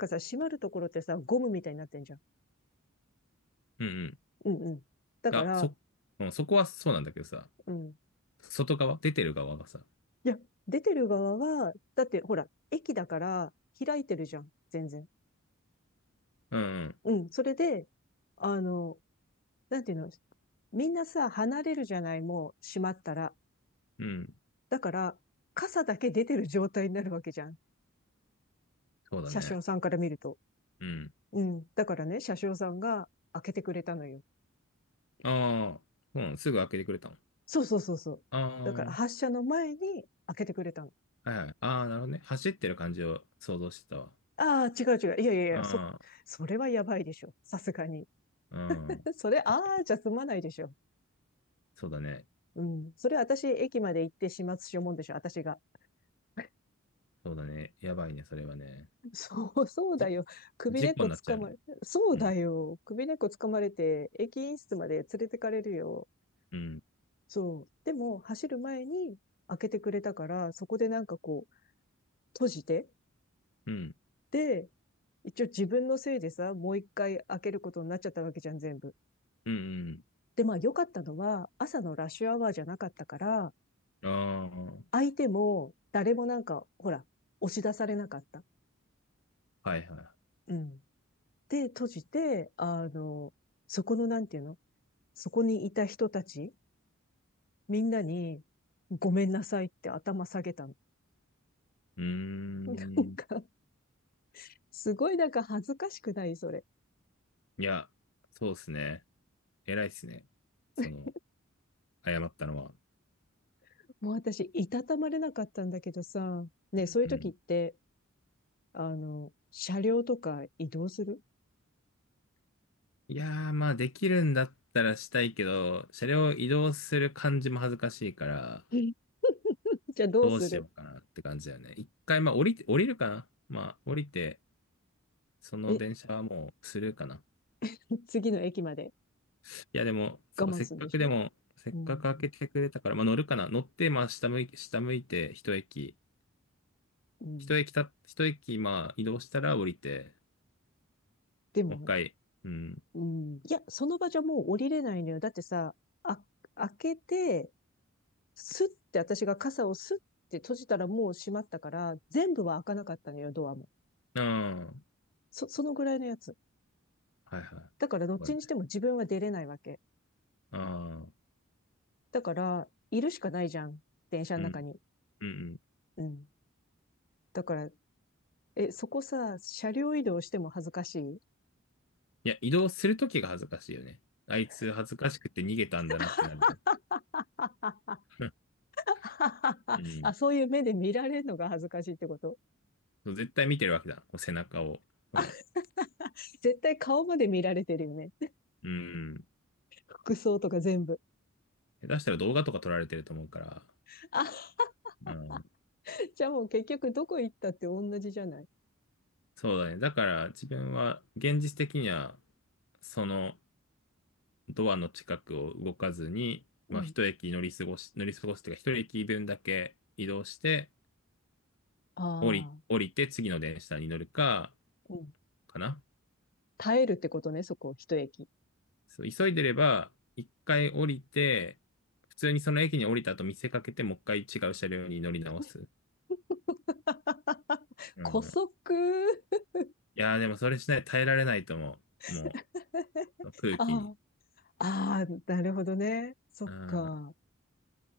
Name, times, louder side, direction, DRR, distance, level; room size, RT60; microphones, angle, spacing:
voice 1, 0.0-2.2 4.4-4.8 5.2-5.7 7.7-7.9 10.2-13.5 13.8-15.1 17.0-17.8 18.4-19.0 19.7-20.1 20.7-23.3 24.7-25.2 25.6-27.6 29.3-30.3 31.3-33.1 33.3-34.2 37.5-38.2 38.7-40.0 40.4-40.9 44.4-45.7 46.4-48.0 48.7-50.7 52.6-55.6 56.4-56.5 59.0-66.0 67.3-69.2 69.5-71.4 72.4-72.9 74.3-74.7 75.4-78.9 80.4-83.5 84.9-87.0 87.4-88.4 90.5-90.8 91.5-93.3 93.7-94.6 95.2-96.5 97.7-98.4 98.9-100.7 102.7-103.4 104.3-104.5 104.7-106.6 110.8-110.9 114.0-117.7 118.7-121.2 128.7-128.9 129.2-130.6 135.7-135.8 137.6-138.9 140.4-141.1 141.7-142.3 147.2-147.5 151.5-151.9 152.9-155.7 156.0-156.2 156.6-157.5 158.4-160.0 160.3-163.7 165.3-166.3 167.8-169.8 172.1-172.7 172.9-173.8 174.1-174.8 176.0-176.3 177.3-177.7 178.6-181.2 186.0-188.0 188.8-192.4 195.2-198.3 200.1-201.0 203.9-205.4 205.9-208.5 216.7-216.9 222.0-222.5 224.9-225.1 226.6-228.1 235.4-235.5 236.1-239.7 242.0-243.1 243.6-243.9 244.6-246.1 246.4-247.1, left 3 dB, 45° left, 0.9 m, -32 dB
voice 2, 3.8-4.2 5.3-5.7 6.2-7.5 8.4-9.8 16.5-16.9 24.0-24.3 29.1-29.5 30.8-31.1 35.2-35.8 36.1-37.2 38.3-39.0 41.2-44.1 45.5-45.9 48.5-49.0 51.8-52.2 57.2-58.9 60.8-61.4 62.1-62.2 66.5-66.8 73.7-73.9 79.5-80.0 84.0-84.8 89.6-90.1 102.0-103.1 107.6-107.9 108.4-109.0 109.7-110.2 110.8-111.1 112.0-112.7 116.8-117.2 123.1-128.6 130.2-130.5 130.8-131.0 131.2-133.2 133.5-134.4 135.5-137.2 139.4-140.7 140.9-141.3 141.6-145.9 147.5-147.9 148.2-150.1 151.9-152.1 152.4-152.8 164.1-164.8 167.3-167.7 168.2-168.3 170.5-171.1 174.4-174.5 175.2-175.6 182.2-184.0 184.3-186.4 188.2-188.3 189.8-190.1 193.0-194.8 198.6-199.2 201.8-203.6 205.1-205.4 209.4-212.2 212.8-213.4 214.6-216.4 216.7-219.7 220.0-220.7 222.2-224.5 225.5-225.8 229.0-229.9 230.2-231.5 232.2-235.7 238.0-238.3 240.0-241.8 242.1-242.3 243.4-243.8 246.5-246.9, left 3 dB, 90° left, 1.6 m, -32 dB
open air
head